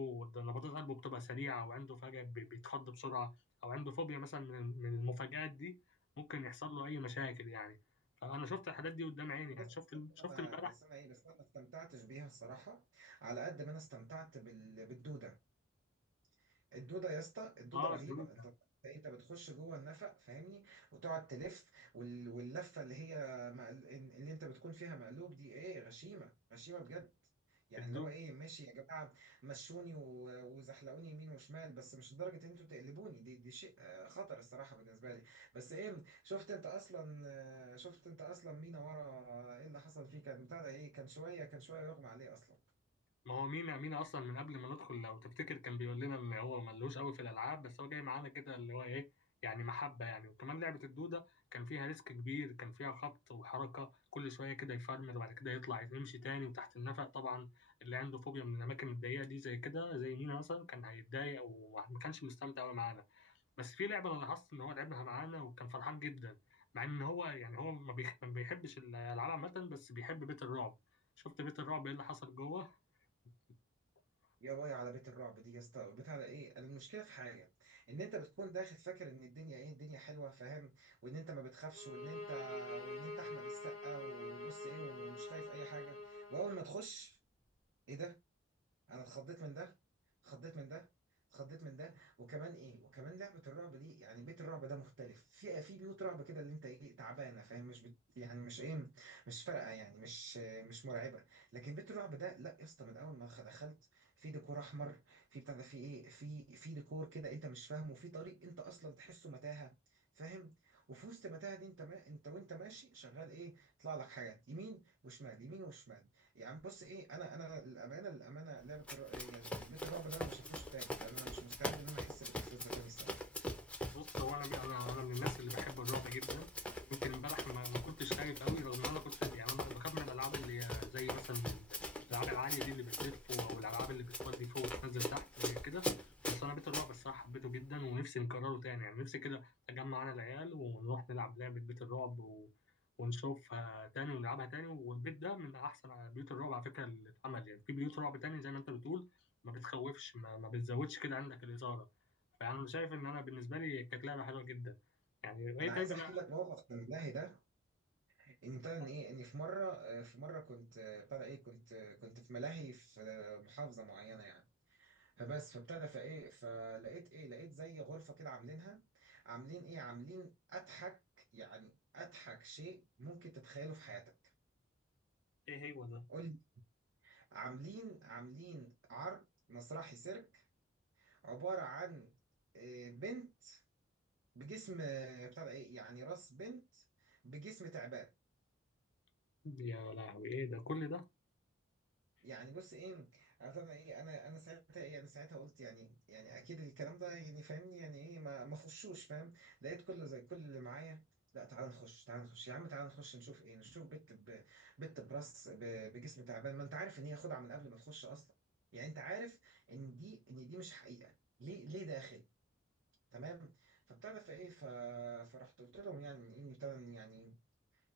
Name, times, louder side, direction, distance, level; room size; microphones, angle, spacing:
voice 1, 0.0-3.3 3.6-5.8 6.2-7.8 8.2-10.7 17.7-18.5 27.8-28.1 43.3-49.0 49.4-51.3 51.5-70.7 71.2-72.7 123.9-126.5 126.8-131.8 132.1-142.5 143.0-149.1 149.4-151.9 152.4-154.8 155.2-156.1 175.5-176.0 189.4-191.1, left 4 dB, 65° left, 0.5 m, -43 dB
voice 2, 10.3-15.4 16.5-18.5 18.8-27.1 27.7-42.6 74.4-87.2 87.9-88.2 88.9-89.8 90.2-90.9 91.3-123.2 155.6-157.4 158.2-164.4 164.7-171.0 171.3-174.1 176.1-176.4 177.0-180.4 181.0-182.1 182.5-183.6 184.3-188.1 192.2-201.0 201.3-208.3 208.7-211.1 211.4-212.2 213.1-217.4, right 4 dB, 70° right, 0.5 m, -47 dB
sound 1, 81.7-86.6, left 2 dB, 85° left, 1.1 m, -47 dB
Run, 118.9-136.9, left 1 dB, 5° left, 0.4 m, -43 dB
2.6 x 2.2 x 2.5 m
head